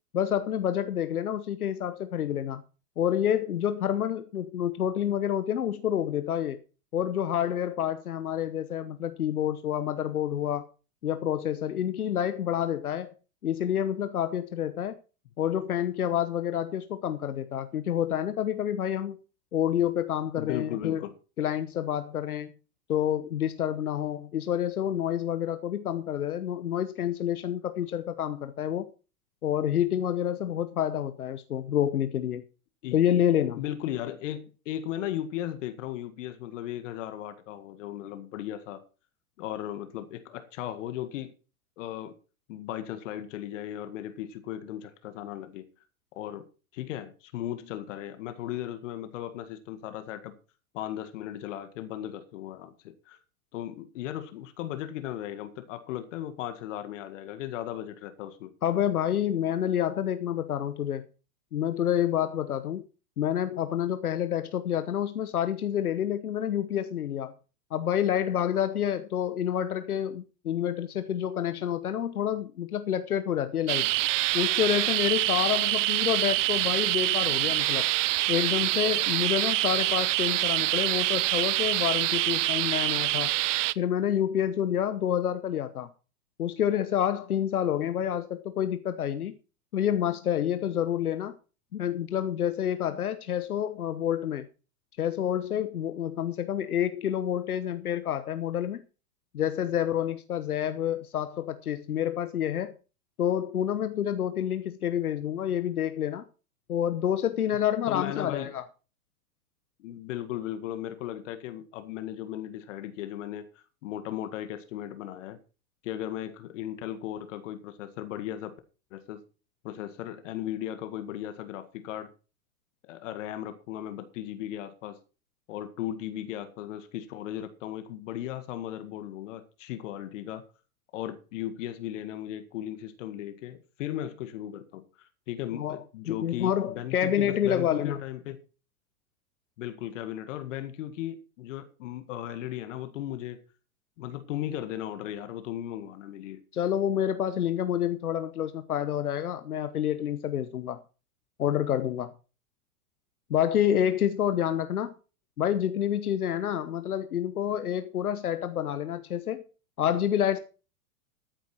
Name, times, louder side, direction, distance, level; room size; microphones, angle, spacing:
voice 1, 0.1-2.6 3.0-6.6 6.9-10.7 11.0-13.1 13.4-14.9 15.4-19.2 19.5-21.1 21.4-22.5 22.9-28.9 29.4-32.4 32.9-33.6 58.6-61.0 61.5-62.8 63.2-67.3 67.7-73.9 74.3-77.9 78.3-83.3 83.8-85.9 86.4-89.3 89.7-91.3 91.7-94.5 95.0-98.8 99.3-102.7 103.2-106.2 106.7-108.6 135.5-138.0 146.5-150.8 151.4-152.1 153.3-154.9 155.4-159.4 159.8-160.4, left 10 dB, 80° left, 1.1 m, -28 dB
voice 2, 20.4-21.1 32.8-33.0 33.6-38.8 39.4-41.3 41.8-42.2 42.5-45.7 46.2-46.4 46.7-50.3 50.7-53.2 53.5-58.5 107.9-108.5 109.8-115.4 115.8-118.5 118.9-119.2 119.6-122.1 122.9-125.0 125.5-130.4 130.9-138.4 139.6-143.4 144.0-146.4, left 12 dB, 55° left, 1.9 m, -36 dB
sound 1, 73.7-83.7, right 17 dB, 55° right, 0.8 m, -26 dB
14.0 x 9.0 x 4.4 m
hypercardioid pair, 100°, 44 cm